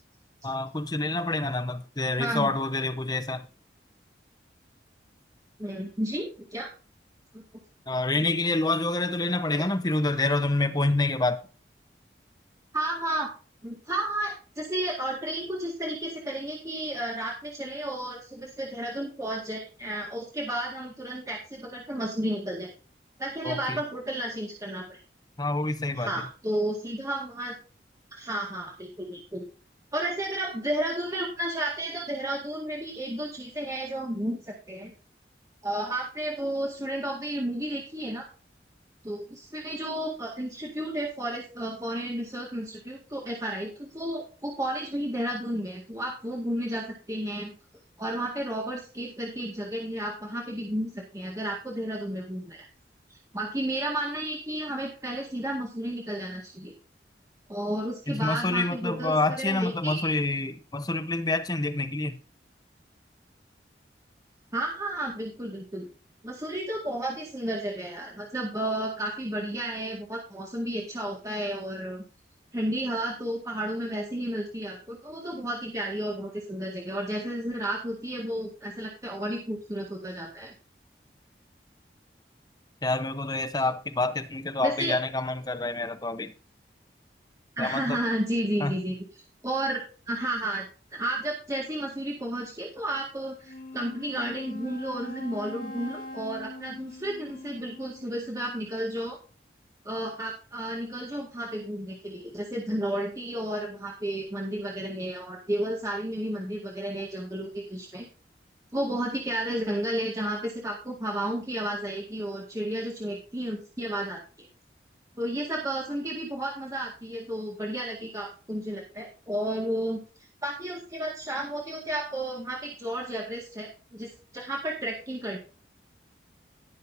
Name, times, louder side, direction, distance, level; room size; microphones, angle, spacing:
voice 1, 0.4-3.5 7.9-11.4 23.4-23.8 25.4-26.1 58.1-62.2 82.8-86.3 87.6-88.0 88.6-88.8, left 2 dB, 20° left, 0.9 m, -27 dB
voice 2, 2.2-2.5 5.6-6.7 7.3-7.4 9.5-9.6 12.7-13.3 13.6-22.7 23.2-25.0 26.0-27.6 28.1-29.5 29.9-34.9 35.6-38.2 39.0-47.5 48.0-52.7 53.3-56.7 57.5-60.1 64.5-65.9 66.2-72.0 72.5-80.5 84.6-85.0 87.6-88.9 89.4-90.7 90.9-99.2 99.9-108.1 108.7-114.5 115.2-120.0 120.4-125.4, right 1 dB, 20° right, 1.9 m, -32 dB
Wind instrument woodwind instrument, 93.4-98.3, left 1 dB, 55° left, 3.5 m, -42 dB
18.5 x 6.6 x 2.7 m
head